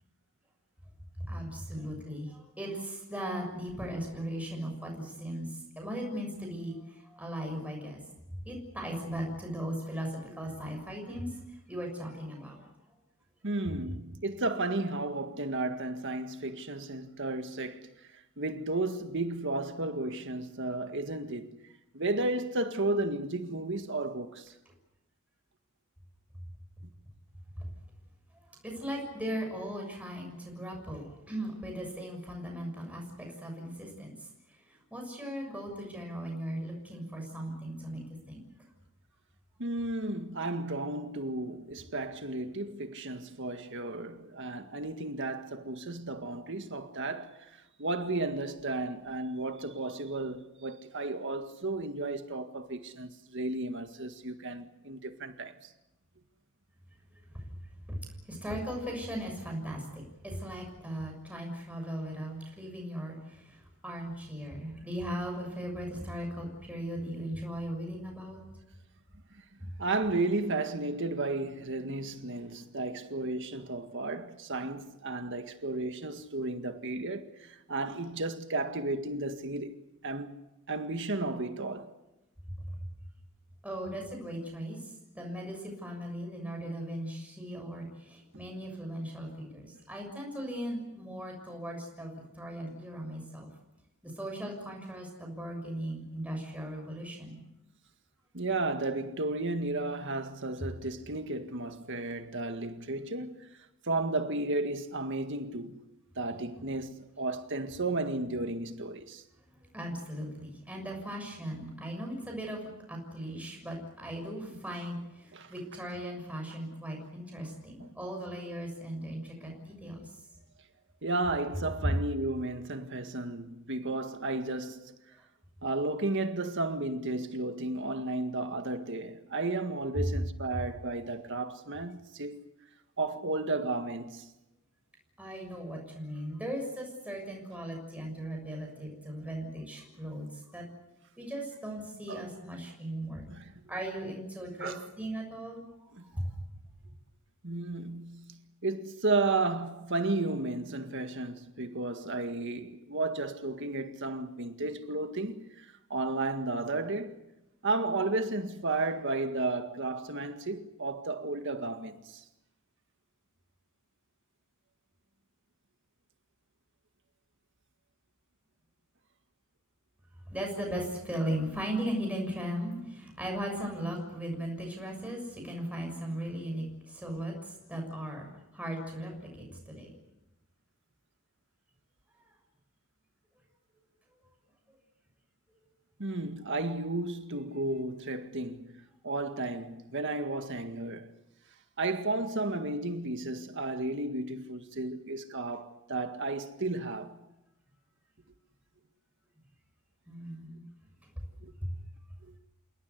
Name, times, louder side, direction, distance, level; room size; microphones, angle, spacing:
voice 1, 1.1-8.0 8.3-12.7 27.5-27.7 28.3-38.4 57.3-57.4 57.9-68.4 69.6-69.7 82.5-82.9 83.6-93.5 94.0-97.4 100.6-100.7 109.5-120.1 129.9-130.2 135.2-140.6 141.2-143.3 143.7-146.3 170.3-179.9 200.1-200.7 201.6-201.8, equal, 5° right, 6.7 m, -38 dB
voice 2, 13.4-21.5 21.9-24.5 39.6-47.5 47.8-55.7 69.8-80.4 80.7-81.9 98.3-103.6 103.8-105.8 106.2-109.2 114.5-114.6 115.3-115.5 117.8-117.9 121.0-124.9 125.6-132.4 133.0-134.3 142.1-142.3 143.3-143.6 144.6-144.8 145.9-146.0 147.4-157.2 157.6-162.2 186.0-188.7 189.0-191.1 191.8-197.2 201.4-201.5 202.2-202.4, right 2 dB, 60° right, 1.9 m, -33 dB
28.5 x 18.0 x 8.4 m
head